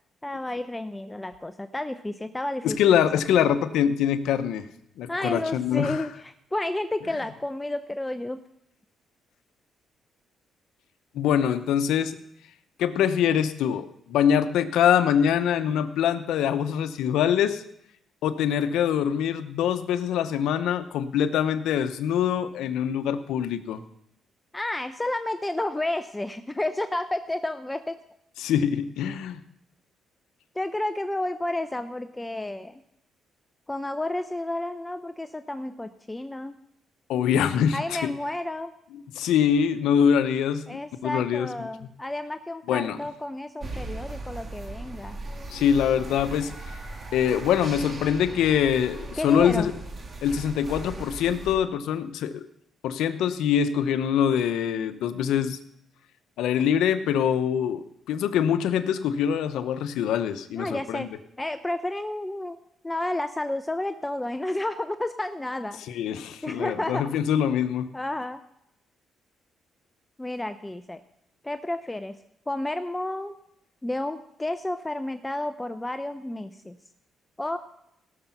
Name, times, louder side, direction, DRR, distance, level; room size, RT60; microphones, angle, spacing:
voice 1, 0.2-3.0 5.1-8.4 24.5-28.0 30.6-32.8 33.7-36.6 37.7-38.7 40.7-45.2 49.2-49.7 60.6-61.1 61.4-62.6 62.8-65.8 66.4-67.1 67.9-68.4 70.2-71.0 71.4-72.2 72.5-73.4 73.8-76.8 77.4-77.6, left 1 dB, 15° left, 10 dB, 0.6 m, -31 dB
voice 2, 2.6-4.6 5.0-6.1 11.1-12.2 12.8-17.6 18.2-23.8 28.4-29.4 37.1-38.1 39.2-41.5 42.7-43.0 45.5-46.5 47.1-49.7 50.2-52.5 52.8-55.6 56.4-61.1 65.9-67.9, left 9 dB, 85° left, 11 dB, 0.8 m, -24 dB
sound 1, 43.6-51.5, right 2 dB, 35° right, 2.3 m, -38 dB
17.5 x 6.7 x 5.9 m, 0.78 s
cardioid pair, 90°, 0 cm